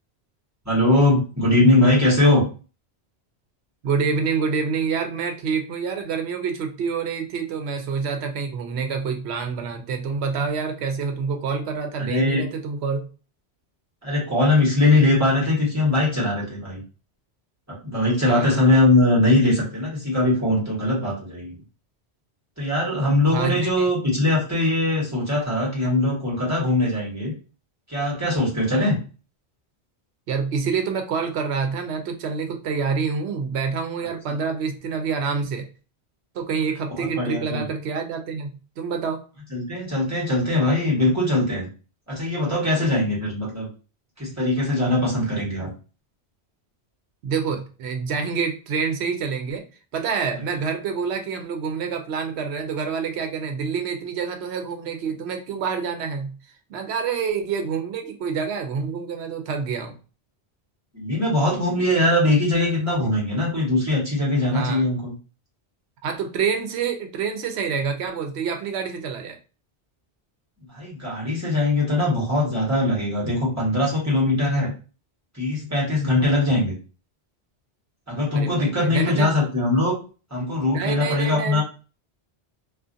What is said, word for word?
Hello. Good evening भाई, कैसे हो? गुड इवनिंग गुड इवनिंग यार, मैं ठीक हूँ यार। गर्मियों की छुट्टी हो रही थी तो मैं सोचा था कहीं घूमने का कोई प्लान बनाते हैं। तुम बताओ यार, कैसे हो? तुमको कॉल कर रहा था, ले अरे नहीं रहे थे तुम कॉल। अरे कॉल हम इसलिए नहीं ले पा रहे थे क्योंकि हम बाइक चला रहे थे भाई। अब बाइक चलाते हाँ समय हम नहीं ले सकते ना किसी का भी फोन, तो गलत बात हो जाएगी। तो यार हम लोगों हाँ, ने नहीं जो नहीं। पिछले हफ्ते ये सोचा था कि हम लोग कोलकाता घूमने जाएंगे, क्या क्या सोचते हो, चलें? यार इसीलिए तो मैं कॉल कर रहा था। मैं तो चलने को तैयारी हूँ, बैठा हूँ यार, अच्छा, पंद्रह बीस दिन अभी आराम से। तो कहीं एक हफ्ते बहुत की ट्रिप बढ़िया लगा फिर। करके आ जाते हैं। तुम बताओ। चलते हैं चलते हैं चलते हैं भाई, बिल्कुल चलते हैं। अच्छा ये बताओ कैसे जाएंगे फिर, मतलब किस तरीके से जाना पसंद करेंगे आप? देखो, जाएंगे ट्रेन से ही चलेंगे। पता है, मैं घर पे बोला कि हम लोग घूमने का प्लान कर रहे हैं तो घर वाले क्या कह रहे हैं, दिल्ली में इतनी जगह तो है घूमने की, तुम्हें क्यों बाहर जाना है? मैं कह रहे ये घूमने की कोई जगह है? घूम घूम के मैं तो थक गया हूँ। दिल्ली में बहुत घूम लिया यार, अब एक ही जगह कितना घूमेंगे ना, कोई दूसरी अच्छी जगह जाना चाहिए हाँ हमको। हाँ, तो ट्रेन से ट्रेन से सही रहेगा, क्या बोलते हैं? या अपनी गाड़ी से चला जाए? भाई गाड़ी से जाएंगे तो ना बहुत ज्यादा लगेगा, देखो पंद्रह सौ किलोमीटर है, तीस पैंतीस घंटे लग जाएंगे। अगर अरे तुमको भाई, दिक्कत नहीं तो जा रहने। सकते हो हम लोग, हमको रूट नहीं लेना नहीं नहीं पड़ेगा नहीं। अपना।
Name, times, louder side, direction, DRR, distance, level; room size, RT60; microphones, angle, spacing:
voice 1, 0.6-2.4 12.0-12.4 14.0-16.8 17.8-21.6 22.6-27.3 27.9-29.0 37.2-37.6 39.5-41.7 42.1-43.7 44.2-45.7 60.9-65.1 70.7-74.7 75.3-76.7 78.1-80.0 80.3-81.6, left 2 dB, 15° right, -5 dB, 1.1 m, -21 dB
voice 2, 3.8-13.1 18.3-18.6 23.3-23.9 30.3-35.7 36.3-39.2 47.2-49.6 49.9-56.3 56.7-59.9 64.5-64.9 66.0-69.4 78.3-79.3 80.7-81.6, right 5 dB, 75° right, 5 dB, 0.8 m, -27 dB
2.4 x 2.4 x 2.5 m, 0.35 s
omnidirectional pair, 1.1 m